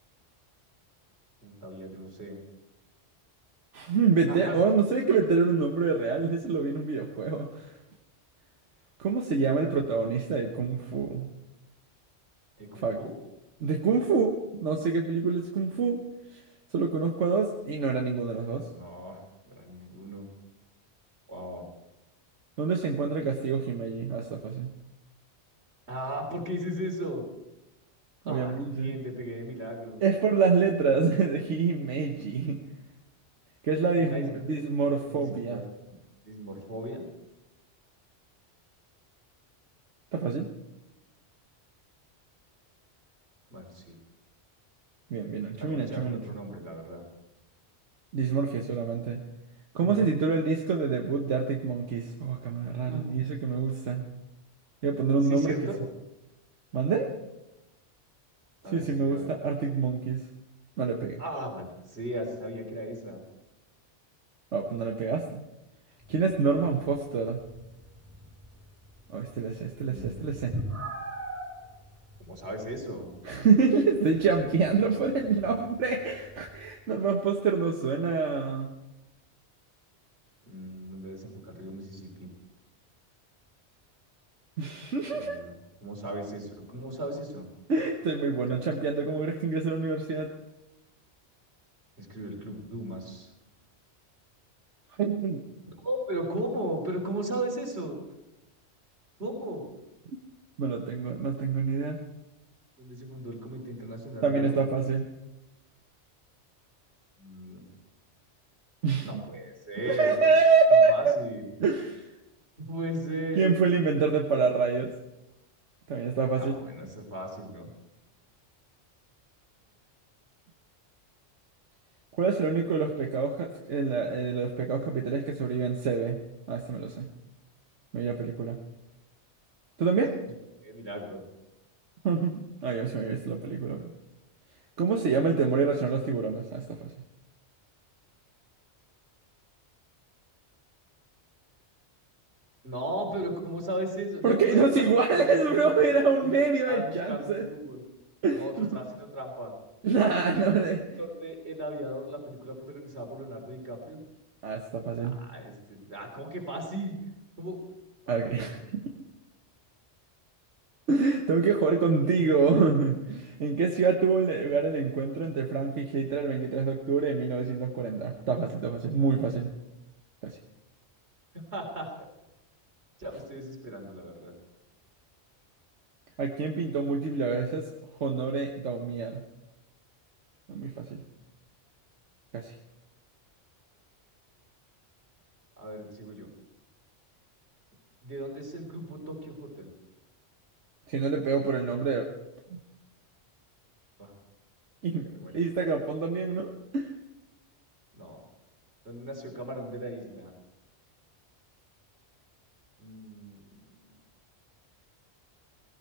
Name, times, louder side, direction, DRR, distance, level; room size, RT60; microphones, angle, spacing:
voice 1, 1.4-2.4 4.3-4.6 12.6-13.1 18.6-19.2 19.5-20.3 21.3-21.6 25.9-27.2 28.3-30.0 34.0-34.6 35.1-35.6 36.2-37.0 43.5-44.0 45.6-47.0 49.8-50.2 52.9-53.1 55.2-55.8 58.6-59.3 61.2-63.2 69.8-70.4 72.2-73.1 80.5-82.3 85.1-85.5 85.8-87.5 92.0-93.3 95.8-98.0 99.2-99.6 102.8-104.6 107.2-107.6 109.0-110.2 110.7-111.5 112.6-113.6 116.4-117.7 130.6-131.2 142.6-144.8 145.1-145.8 146.2-146.4 146.6-147.8 148.3-149.5 150.3-150.4 151.0-154.0 155.1-157.0 157.4-157.6 158.2-158.5 171.5-171.9 173.0-174.3 185.6-186.3 188.0-189.7 194.0-194.1 195.2-195.4 197.9-198.2 198.9-200.3 202.8-203.6 203.8-203.9, right 1 dB, 65° right, 2 dB, 3.8 m, -37 dB
voice 2, 3.7-7.7 9.0-11.3 12.8-13.0 13.6-16.0 16.3-16.4 16.7-18.7 22.6-24.7 28.2-29.0 30.0-32.6 33.6-35.6 40.1-40.5 45.1-46.2 48.1-49.2 49.7-54.1 54.8-55.5 56.7-57.1 58.6-60.3 60.8-61.2 64.5-65.4 66.1-67.4 69.1-70.5 73.2-78.7 84.6-85.4 87.7-90.3 95.0-95.4 100.6-102.0 104.2-105.1 108.8-109.1 109.8-111.2 111.6-112.0 113.4-114.9 115.9-116.6 122.2-126.2 126.5-127.1 127.9-128.6 129.8-130.1 132.0-133.9 134.8-136.9 144.2-147.5 148.2-148.7 149.8-151.0 154.4-155.2 158.1-158.9 160.9-169.5 170.2-170.4 176.2-177.7 178.0-179.2 180.5-181.0 182.3-182.5 190.9-192.1 192.5-192.6 194.8-195.1 195.3-196.9, right 5 dB, 90° right, 2 dB, 1.4 m, -26 dB
Coyote from the window ampl, 66.0-76.7, right 1 dB, 10° right, 2.3 m, -42 dB
17.5 x 16.5 x 4.6 m, 0.94 s
omnidirectional pair, 1.2 m